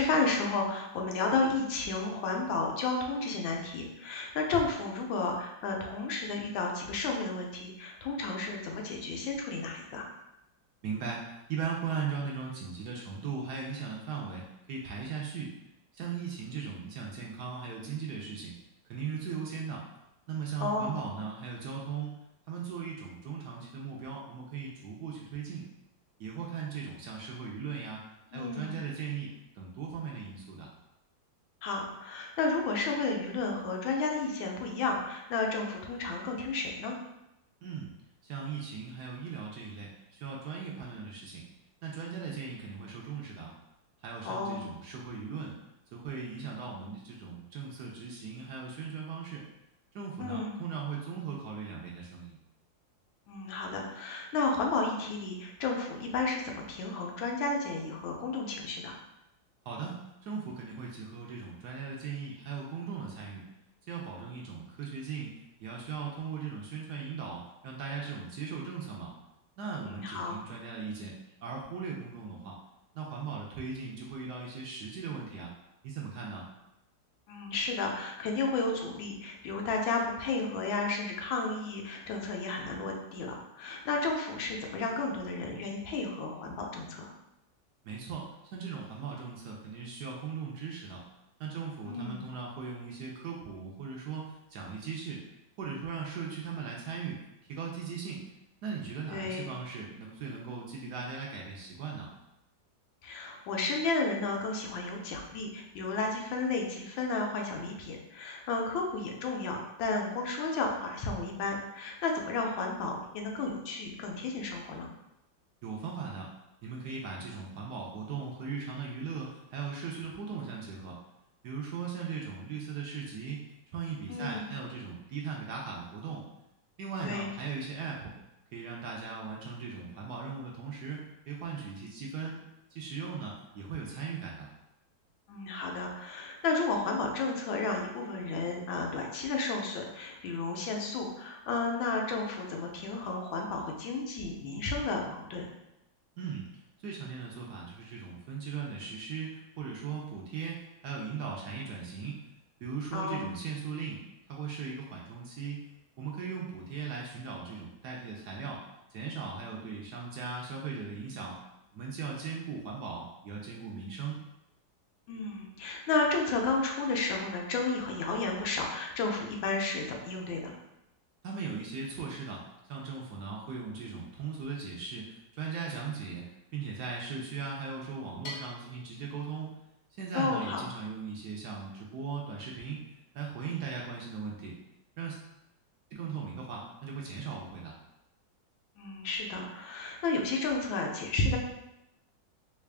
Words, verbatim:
饭的时候，我们聊到疫情、环保、交通这些难题。那政府如果呃同时的遇到几个社会的问题，通常是怎么解决？先处理哪一个啊？明白，一般会按照那种紧急的程度，还有影响的范围，可以排一下序。像疫情这种影响健康还有经济的事情，肯定是最优先的。那么像环哦，保呢，还有交通，他们作为一种中长期的目标，我们可以逐步去推进，也会看这种像社会舆论呀，还有专家嗯，的建议等多方面的因素的。好。那如果社会的舆论和专家的意见不一样，那政府通常更听谁呢？嗯，像疫情还有医疗这一类需要专业判断的事情，那专家的建议肯定会受重视的。还有像这哦，种社会舆论，则会影响到我们的这种政策执行，还有宣传方式。政府呢，嗯通常会综合考虑两边的声音。嗯，好的。那环保议题里，政府一般是怎么平衡专家的建议和公众情绪的？好的，政府肯定会结合这种专家的建议，还有公众的参与，既要保证一种科学性，也要需要通过这种宣传引导，让大家这种接受政策嘛。那我嗯，们只听好。专家的意见，而忽略公众的话，那环保的推进就会遇到一些实际的问题啊。你怎么看呢？嗯，是的，肯定会有阻力，比如大家不配合呀，甚至抗议，政策也很难落地了。那政府是怎么让更多的人愿意配合环保政策？没错，像这种环保政策肯定是需要公众支持的。那政府他们通嗯，常会用一些科普，或者说奖励机制，或者说让社区他们来参与，提高积极性。那你觉得哪一些对，方式能最能够激励大家来改变习惯呢？我身边的人呢更喜欢有奖励，比如垃圾分类积分啊，换小礼品。嗯，科普也重要，但光说教的话效果一般。那怎么让环保变得更有趣、更贴近生活呢？有方法的，你们可以把这种环保活动和日常的娱乐，还有社区的互动相结合。比如说像这种绿色的市集、创意比赛，还嗯，有这种低碳打卡的活动。另外呢，还对。有一些 App 可以让大家完成这种环保任务的同时，可以换取一些积分，既实用呢，也会有参与感的。嗯，好的。那如果环保政策让一部分人啊短期的受损，比如限速，嗯，那政府怎么平衡环保和经济民生的矛盾？嗯，最常见的做法就是这种分阶段的实施，或者说补贴，还有引导产业转型。比如说这种哦，限速令，它会设一个缓冲期，我们可以用补贴来寻找这种代替的材料，减少还有对商家、消费者的影响。我们既要兼顾环保，也要兼顾民生。嗯，那政策刚出的时候呢，争议和谣言不少，政府一般是怎么应对的？他们有一些措施的，像政府呢会用这种通俗的解释、专家讲解，并且在社区啊，还有说网络上进行直接沟通。现在哦，呢也经好，常用一些像直播、短视频来回应大家关心的问题，让更透明的话，那就会减少误会的。嗯，是的。那有些政策啊，解释的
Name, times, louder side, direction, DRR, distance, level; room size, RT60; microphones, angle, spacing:
voice 1, 0.0-10.1 20.6-21.0 28.3-28.8 31.6-37.0 44.2-44.7 50.2-50.6 53.3-58.9 69.8-70.4 77.3-87.1 91.9-92.2 99.1-99.5 103.0-114.9 124.1-124.5 127.0-127.3 135.3-145.5 152.9-153.3 165.1-170.5 180.1-180.7 188.8-191.4, left 3 dB, 90° left, 1 dB, 1.4 m, -32 dB
voice 2, 10.8-14.4 14.7-15.5 15.9-18.5 18.9-19.8 20.3-22.1 22.5-25.6 26.2-28.0 28.3-30.7 37.6-37.9 38.2-41.4 41.8-43.5 44.0-45.6 45.9-49.4 49.9-52.4 59.7-59.9 60.2-63.4 63.9-69.1 69.6-71.1 71.4-72.6 72.9-75.5 75.8-76.4 87.8-91.0 91.4-95.2 95.6-97.2 97.5-98.2 98.6-102.1 115.6-116.3 116.6-121.0 121.4-123.4 123.7-126.3 126.8-128.1 128.5-132.4 132.7-134.5 146.2-146.4 146.8-150.5 150.8-152.2 152.6-154.0 154.3-155.6 156.0-158.6 158.9-161.4 161.7-164.2 171.2-172.4 172.7-176.2 176.5-179.5 180.0-182.8 183.1-184.5 185.0-185.2 185.9-187.8, right 6 dB, 70° right, -2 dB, 1.0 m, -38 dB
Bell, 178.2-180.0, left 2 dB, 70° left, 1.0 m, -47 dB
3.4 x 2.4 x 3.3 m, 0.88 s
omnidirectional pair, 2.0 m